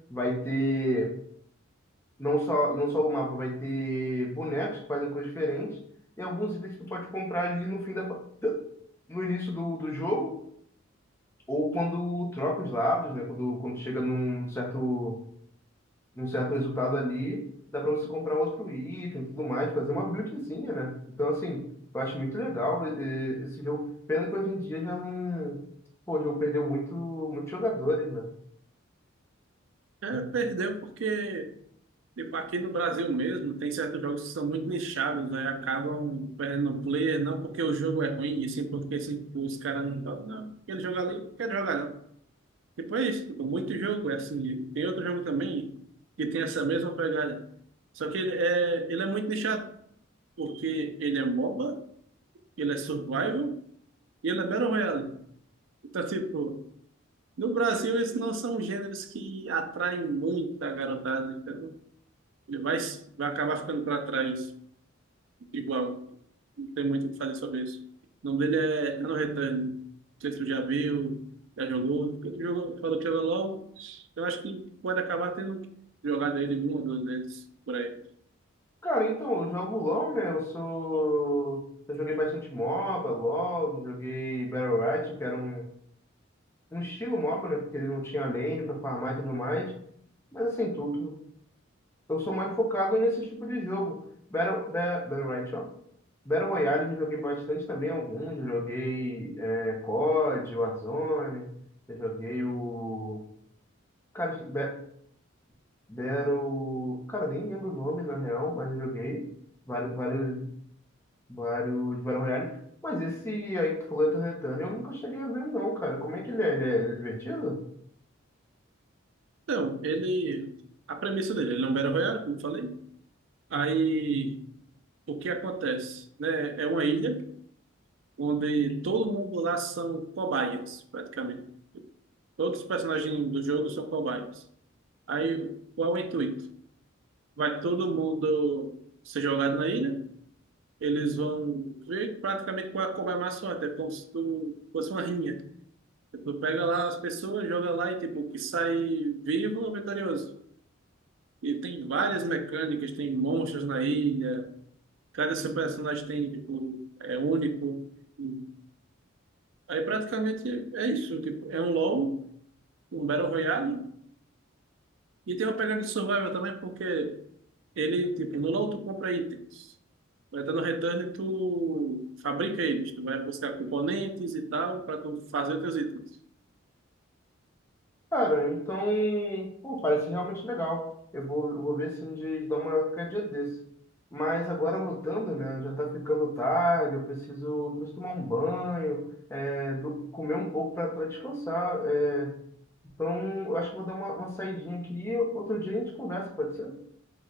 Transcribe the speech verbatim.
vai ter não só, não só o mapa, vai ter bonecos que fazem coisas diferentes e alguns itens que tu pode comprar ali no fim da no início do, do jogo ou quando troca os lados, né? Quando, quando chega num certo, num certo resultado ali, dá para você comprar outro item e tudo mais, fazer uma buildzinha, né? Então, assim, eu acho muito legal esse jogo. Pena que hoje em dia já não. Pô, o jogo perdeu muito, muitos jogadores, né? É, perdeu porque tipo, aqui no Brasil mesmo tem certos jogos que são muito nichados, né? Acabam perdendo o player, não porque o jogo é ruim, e sim porque assim, os caras não estão. Não, aquele jogo ali não quer jogar, não. Depois, tipo, muito jogo é assim. Tem outro jogo também que tem essa mesma pegada. Só que ele é, ele é muito nichado, porque ele é MOBA, ele é survival e ele é Battle Royale. Então, tipo, no Brasil esses não são gêneros que atraem muito a garotada, então ele vai, vai acabar ficando para trás igual. Não tem muito o que fazer sobre isso. O nome dele é No Return. Não sei se tu já viu, já jogou, porque tu jogou, falou que jogou LOL. Eu acho que pode acabar tendo jogado ele um ou dois vezes por aí. Cara, então, eu jogo LOL, né? Eu sou. Eu joguei bastante MOBA, LOL, joguei Battle Royale, que era um, um estilo MOBA, né? Porque ele não tinha lane pra farmar e tudo mais. Mas assim, tudo. Eu sou mais focado nesse tipo de jogo. Battle, Battle, Battle Royale, ó. Battle Royale eu joguei bastante também, alguns. Eu joguei é, C O D, Warzone, eu joguei o. Cara, Battle. Cara, nem lembro o nome na real, mas eu joguei vários, vários, vários Battle Royale. Mas esse aí que falou do Return, eu nunca cheguei a ver não, cara. Como é que ele é? Ele é, ele é divertido? Então, ele. A premissa dele, ele é um Battle Royale, como eu falei. Aí, o que acontece? Né? É uma ilha onde todo mundo lá são cobaias, praticamente. Todos os personagens do jogo são cobaias. Aí, qual é o intuito? Vai todo mundo ser jogado na ilha, eles vão ver praticamente qual é a cobaia mais forte, é como se tu fosse uma rinha. Tu pega lá as pessoas, joga lá e tipo, que sai vivo ou vitorioso. E tem várias mecânicas, tem monstros na ilha, cada seu personagem tem, tipo, é único. Aí praticamente é isso, tipo, é um LoL, um Battle Royale, e tem uma pegada de survival também, porque ele, tipo, no LoL tu compra itens, vai estar no Return tu fabrica eles, tu vai buscar componentes e tal, para tu fazer os teus itens. Cara, então, pô, parece realmente legal. Eu vou, eu vou ver sim de dar uma qualquer dia desse. Mas agora voltando, né? Já tá ficando tarde, eu preciso, preciso tomar um banho, é, do- comer um pouco para descansar. é. Então, eu acho que vou dar uma, uma saidinha aqui e outro dia a gente conversa, pode ser?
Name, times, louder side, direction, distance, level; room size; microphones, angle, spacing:
voice 1, 0.1-1.2 2.2-5.8 6.2-8.6 9.1-10.3 11.5-15.2 16.1-17.4 17.7-20.9 21.2-21.6 21.9-25.6 26.1-28.3 78.8-81.6 81.9-85.6 86.7-89.7 90.3-91.1 92.1-94.0 94.3-95.7 96.2-101.5 101.9-103.2 104.1-104.7 105.9-109.2 109.7-110.5 111.3-112.5 112.8-117.6 178.1-180.9 181.1-183.5 184.1-189.0 189.3-192.3 193.0-196.7, equal, 10° left, 0.8 m, -30 dB
voice 2, 30.0-31.5 32.2-42.0 42.8-45.7 46.2-47.4 48.0-49.7 50.4-51.8 52.6-53.6 54.2-55.2 55.9-56.6 57.4-61.7 62.5-64.5 65.5-66.1 66.6-67.8 68.2-69.8 70.2-71.2 71.6-75.7 76.0-78.0 119.5-120.5 120.9-122.8 123.5-124.4 125.1-127.2 128.2-131.5 131.7-131.8 132.4-134.4 135.1-136.5 137.4-138.7 139.1-140.1 140.8-145.4 146.1-150.3 151.4-154.5 155.1-157.8 158.2-158.5 159.7-162.2 162.9-163.9 165.3-167.2 167.8-169.7 170.3-176.0, right 3 dB, 70° right, 0.4 m, -30 dB
4.0 x 3.1 x 3.2 m
head